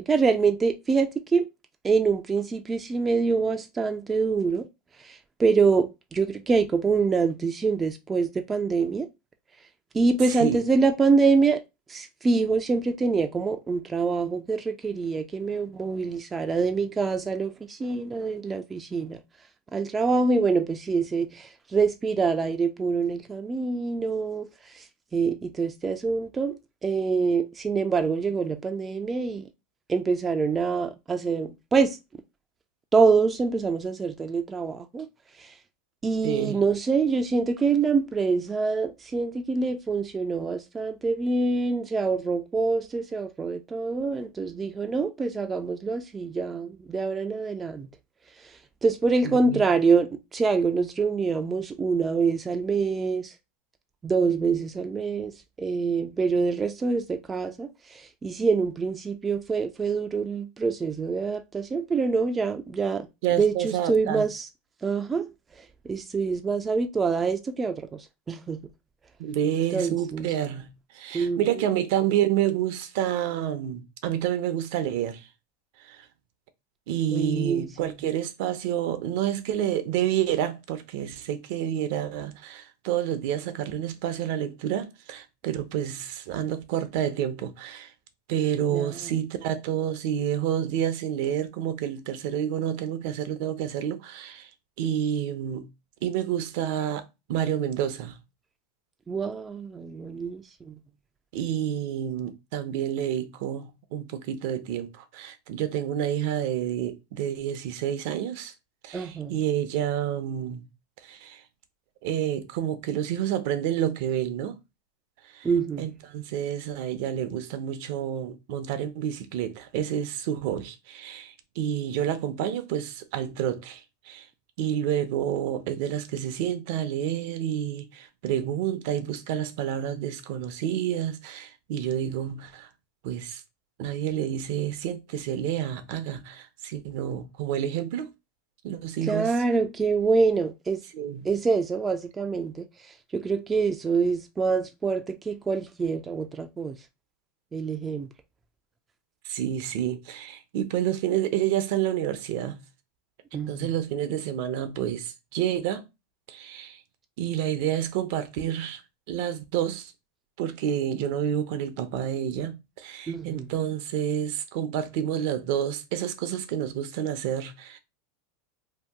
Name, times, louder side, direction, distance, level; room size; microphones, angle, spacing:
voice 1, 0.0-1.5 1.8-4.7 5.0-9.1 9.9-11.6 11.9-19.2 19.7-24.8 25.1-29.5 29.9-32.0 32.9-35.1 35.4-35.5 36.0-47.9 48.4-48.5 48.8-53.3 54.0-63.1 63.3-64.5 64.8-65.3 65.6-68.6 69.7-70.3 71.1-71.7 77.1-77.9 88.7-89.0 99.1-100.7 108.9-109.3 115.4-115.9 139.1-140.8 141.2-142.7 143.1-146.8 147.5-148.1 153.3-153.7 163.1-163.5, right 4 dB, 20° right, 0.3 m, -25 dB
voice 2, 36.2-36.6 49.2-49.6 63.2-64.2 69.2-70.7 70.9-75.3 75.8-76.1 76.9-87.9 88.3-94.5 94.8-95.7 96.0-98.2 101.3-108.5 108.8-110.7 111.0-111.4 112.0-114.6 115.3-115.5 115.8-124.3 124.6-132.7 133.0-133.4 133.8-138.1 138.6-139.3 140.9-141.3 149.2-152.6 153.3-155.8 156.3-156.8 157.2-158.8 159.1-159.9 160.4-167.8, right 10 dB, 65° right, 0.5 m, -29 dB
2.8 x 2.2 x 3.4 m
supercardioid pair, 125°, 0 cm